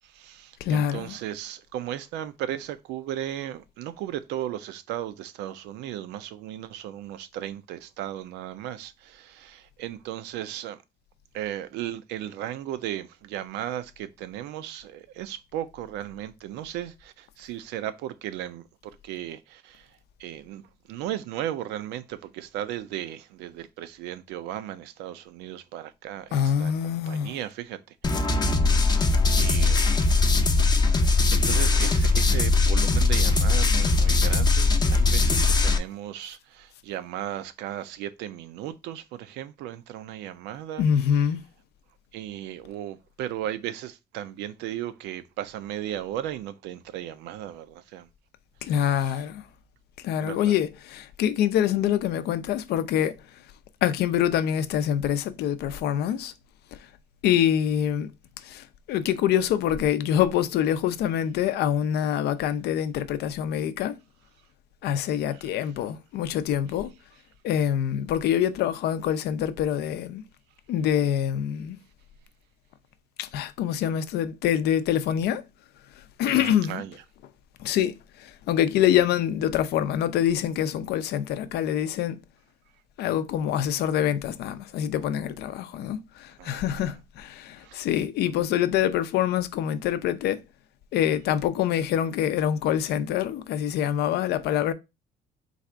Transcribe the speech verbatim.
Claro. Entonces, como esta empresa cubre, no cubre todos los estados de Estados Unidos, más o menos son unos treinta estados nada más. Entonces, eh, el, el rango de llamadas que tenemos eh, es poco realmente. No sé si será porque la, em- porque eh, n- no es nuevo realmente, porque está desde, desde el presidente Obama en Estados Unidos para acá, esta Ah, compañía, fíjate. Y entonces ese, ese volumen de llamadas no es muy grande. Hay veces que tenemos llamadas cada siete minutos, por ejemplo, entra una llamada. ujú. Y, o- pero hay veces también te digo que pasa media hora y no te entra llamada, ¿verdad? O sea, Claro, claro. ¿verdad? Oye, qué, qué interesante lo que me cuentas, porque aquí en Perú también está esa empresa, Teleperformance. Y eh, qué curioso porque yo postulé justamente a una vacante de interpretación médica hace ya tiempo, mucho tiempo. Em, porque yo había trabajado en call center, pero de, de, em, ¿cómo se llama esto? De, de- de telefonía. Ah, ya. Sí, aunque aquí le llaman de otra forma, no te dicen que es un call center, acá le dicen algo como asesor de ventas nada más, así te ponen el trabajo, ¿no? Sí, y postulé Teleperformance como intérprete, eh, tampoco me dijeron que era un call center, que así se llamaba, la palabra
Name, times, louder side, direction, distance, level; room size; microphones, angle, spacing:
voice 1, 0.0-10.8 11.3-19.9 20.2-20.6 20.9-28.1 28.4-30.2 31.3-40.8 42.1-48.1 49.0-49.1 50.1-50.6 65.3-65.6 76.3-77.0 86.4-86.9 87.6-87.9, right 12 dB, 90° right, 0.5 m, -36 dB
voice 2, 0.6-1.1 26.3-27.3 40.8-41.4 48.6-49.5 50.0-53.2 53.8-56.3 56.7-56.8 57.2-58.1 58.4-64.0 64.8-66.9 67.4-70.2 70.7-71.8 73.2-75.5 76.0-76.8 77.6-82.2 83.0-90.4 90.9-94.7, left 10 dB, 75° left, 0.5 m, -25 dB
sound 1, 28.0-35.8, left 3 dB, 25° left, 0.6 m, -20 dB
4.0 x 2.5 x 4.4 m
cardioid pair, 110°, 17 cm